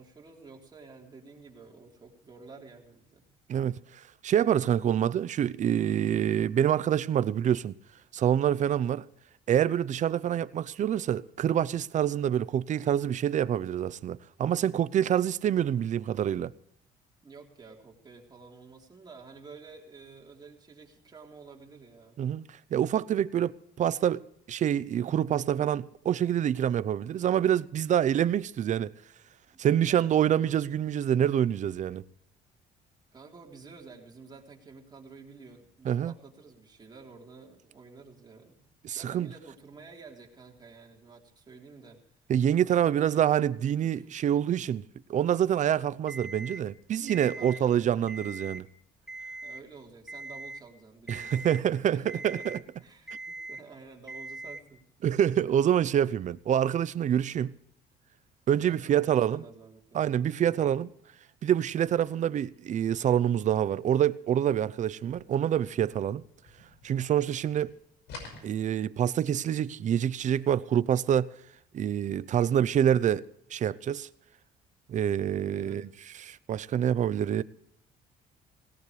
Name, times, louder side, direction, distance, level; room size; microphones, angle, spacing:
voice 1, 0.0-3.3 17.2-22.2 29.5-30.6 33.1-38.6 38.9-42.0 42.8-43.2 43.8-44.2 47.3-48.1 49.4-52.5 52.8-54.9 58.6-60.1 75.5-75.8, right 4 dB, 25° right, 3.8 m, -51 dB
voice 2, 3.5-7.7 8.1-9.0 9.5-16.5 22.2-22.4 22.7-24.2 24.5-28.9 29.6-32.0 35.8-36.1 38.8-39.3 42.3-44.8 45.1-48.7 51.1-52.6 55.0-57.5 58.5-59.4 59.9-60.9 61.4-66.2 66.8-67.7 68.4-71.3 71.7-73.2 73.5-74.1 74.9-75.8 76.2-77.4, right 10 dB, 45° right, 0.6 m, -26 dB
Alarm, 46.1-46.6 47.1-47.6 48.0-48.6 49.1-49.6 50.1-50.6 51.1-51.6 52.1-52.6 53.1-53.6 54.1-54.6, right 2 dB, 5° right, 2.3 m, -41 dB
sound 1, 65.0-67.2 67.5-69.3, left 3 dB, 85° left, 5.6 m, -49 dB
18.0 x 17.5 x 3.2 m
cardioid pair, 110°, 17 cm